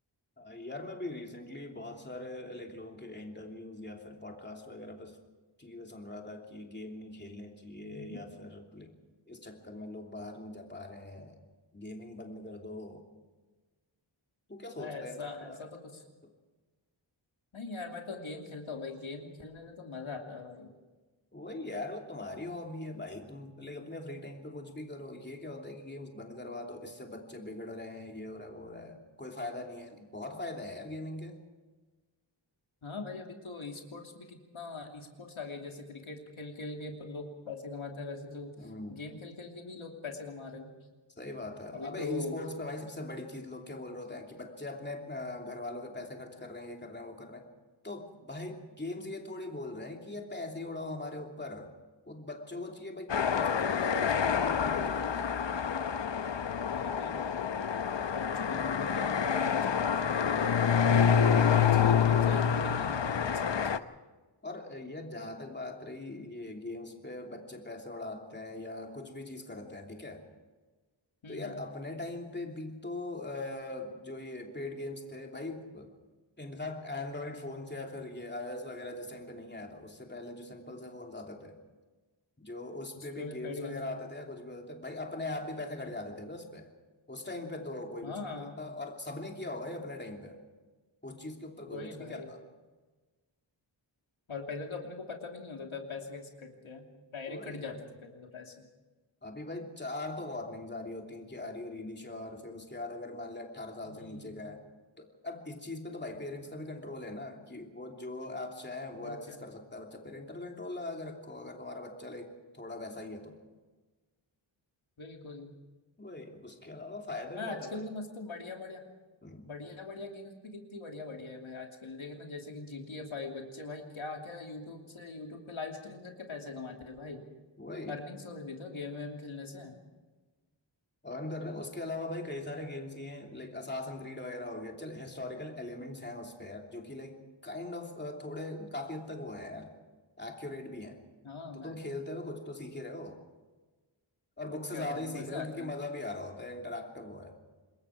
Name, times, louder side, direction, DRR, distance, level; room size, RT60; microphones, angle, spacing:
voice 1, 0.4-5.2 5.6-8.9 9.3-11.4 11.7-13.0 14.5-15.6 21.3-31.4 38.6-39.0 41.2-47.5 47.8-51.7 52.1-55.4 61.2-61.7 64.4-70.2 71.3-75.9 76.4-81.6 82.4-86.7 87.1-90.4 91.0-92.4 97.3-97.6 99.2-104.6 105.0-113.4 116.0-117.8 119.2-119.5 127.6-128.0 131.0-139.7 140.2-141.0 141.5-143.2 144.4-147.4, left 2 dB, 20° left, 2 dB, 3.1 m, -41 dB
voice 2, 7.8-8.2 14.8-16.0 17.5-20.7 32.8-40.7 41.7-42.4 53.3-53.8 56.7-57.5 58.1-60.9 61.6-63.8 71.2-71.7 83.0-83.9 88.0-88.6 91.7-92.3 94.3-98.6 103.8-104.5 109.0-109.4 115.0-115.5 117.3-118.8 119.4-127.2 127.9-129.8 141.2-141.8 144.5-145.7, left 3 dB, 85° left, 2 dB, 3.0 m, -42 dB
sound 1, 53.1-63.8, left 7 dB, 65° left, 0.9 m, -27 dB
27.5 x 21.5 x 4.9 m, 1.3 s
wide cardioid pair, 80°, 47 cm